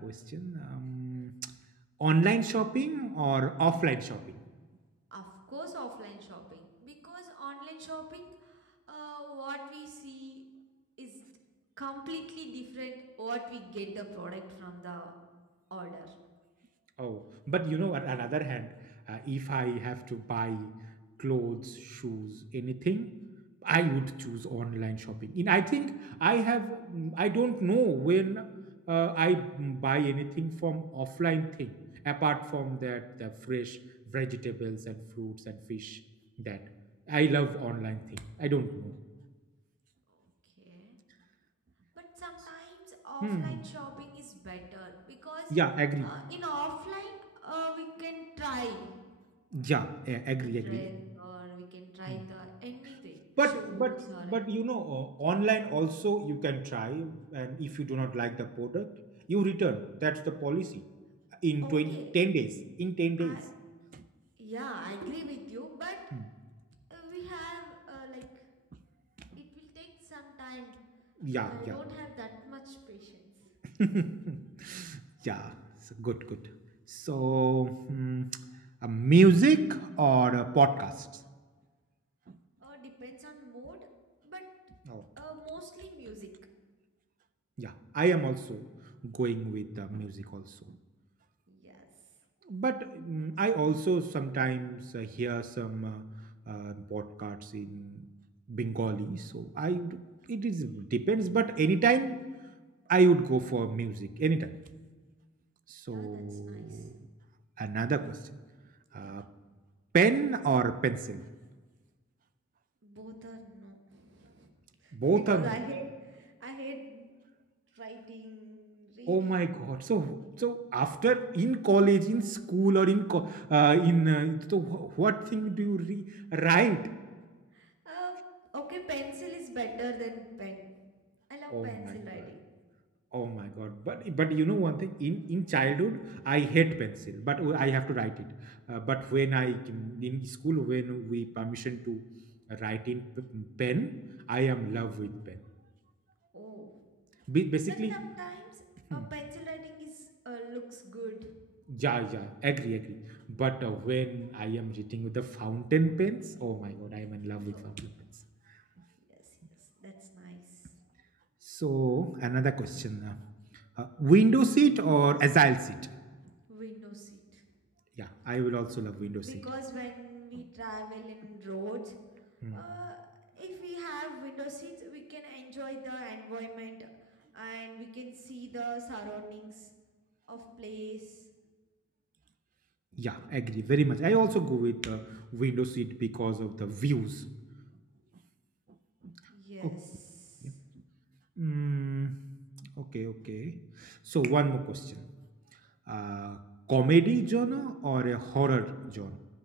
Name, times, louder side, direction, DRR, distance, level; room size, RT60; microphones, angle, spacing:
voice 1, 0.0-1.3 2.0-4.2 17.0-18.7 19.1-20.7 21.2-23.1 23.6-28.5 28.9-31.7 32.0-33.8 34.1-36.0 36.4-36.6 37.1-39.0 43.2-43.6 45.5-46.1 49.5-50.9 52.1-52.2 53.4-53.9 54.2-58.9 59.3-60.8 61.4-62.5 62.8-63.4 63.9-64.0 66.1-66.2 69.3-69.4 71.2-71.8 73.8-75.5 76.0-76.4 76.9-78.3 78.8-81.1 84.9-85.0 87.6-88.6 89.0-90.4 92.5-96.1 96.5-98.0 98.5-100.0 100.3-102.2 102.9-104.6 105.7-107.0 107.6-108.2 108.9-109.3 109.9-111.3 114.9-115.5 119.1-126.9 131.5-132.0 133.1-142.0 142.5-143.9 144.3-145.4 147.3-147.9 148.9-149.1 151.7-153.0 153.3-157.9 161.5-163.2 163.8-165.8 168.0-169.3 170.4-170.5 172.4-172.6 183.0-187.2 189.0-189.1 189.6-189.7 190.4-190.5 191.4-192.1 192.8-195.0 195.9-196.4 196.7-199.2, right 4 dB, 40° right, 14 dB, 0.4 m, -29 dB
voice 2, 5.1-10.4 11.0-11.1 11.8-15.1 15.7-16.1 40.1-40.2 40.6-41.0 41.9-45.5 46.0-49.0 50.3-54.5 61.6-62.1 63.2-63.5 64.4-66.0 66.9-68.4 69.4-70.7 71.3-73.3 82.6-83.8 84.2-84.5 85.2-86.3 91.5-91.8 105.9-106.9 109.0-109.1 112.8-114.5 114.8-117.1 117.7-119.3 127.5-128.2 128.5-130.7 131.3-132.4 146.3-146.7 147.7-151.3 157.4-157.6 159.8-160.4 166.5-167.4 169.2-172.0 172.5-173.0 173.4-176.9 177.3-179.7 180.3-181.2 189.3-190.4, right 2 dB, 55° right, 5 dB, 1.1 m, -42 dB
10.5 x 7.7 x 5.3 m, 1.4 s
head